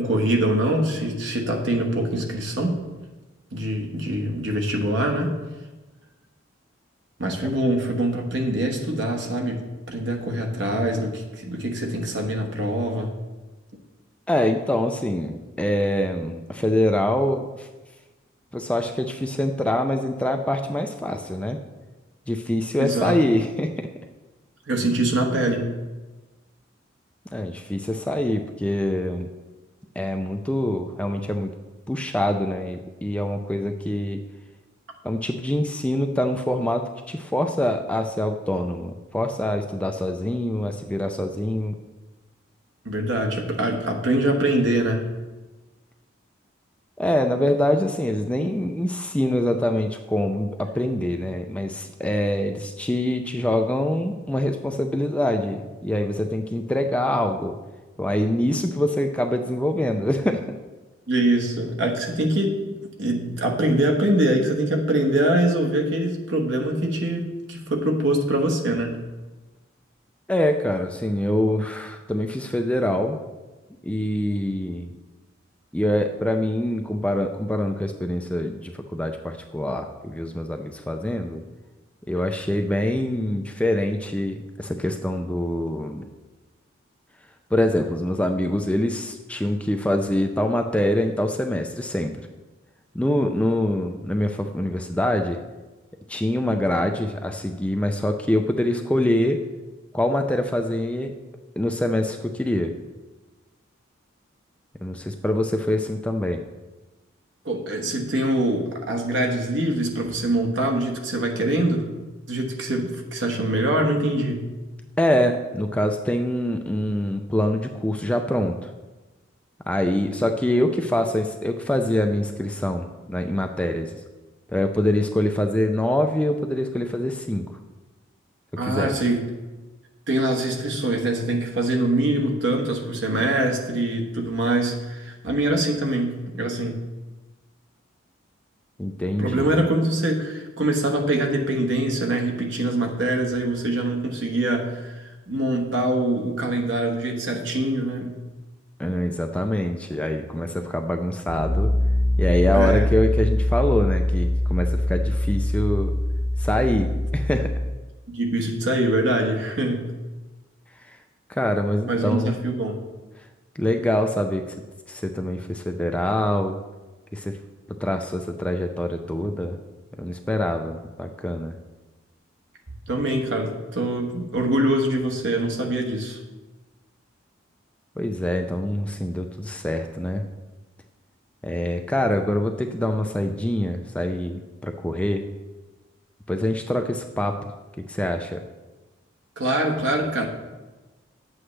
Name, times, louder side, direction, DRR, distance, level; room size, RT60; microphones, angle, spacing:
voice 1, 0.0-2.8 3.5-5.3 7.2-13.1 22.8-23.1 24.7-25.7 42.8-45.1 61.1-69.0 107.4-111.9 112.3-114.5 128.6-129.2 130.1-136.8 139.2-148.2 152.5-152.9 158.1-159.9 161.9-162.8 172.9-176.2 189.4-190.3, right 1 dB, 70° right, 1 dB, 1.3 m, -24 dB
voice 2, 14.3-17.7 18.5-21.6 22.3-23.9 27.3-29.3 30.0-31.5 31.9-34.2 35.0-41.8 47.0-57.5 58.0-60.6 70.3-73.2 73.8-74.9 75.7-81.4 82.1-86.1 87.5-92.1 92.9-95.4 96.1-99.4 99.9-101.1 101.6-102.7 104.8-106.4 115.0-118.7 119.7-123.9 124.5-127.5 128.7-128.9 138.8-139.6 148.8-151.7 152.2-155.9 156.4-157.5 160.8-161.0 161.3-162.4 163.2-163.3 163.6-164.6 164.9-166.6 167.1-167.4 167.8-169.6 170.0-171.6 178.0-180.3 181.4-185.2 186.3-187.4 187.9-188.4, left 1 dB, 5° left, 4 dB, 0.4 m, -24 dB
Piano, 151.3-157.6, left 1 dB, 85° right, 1.8 m, -23 dB
9.8 x 7.8 x 3.3 m, 1.2 s
head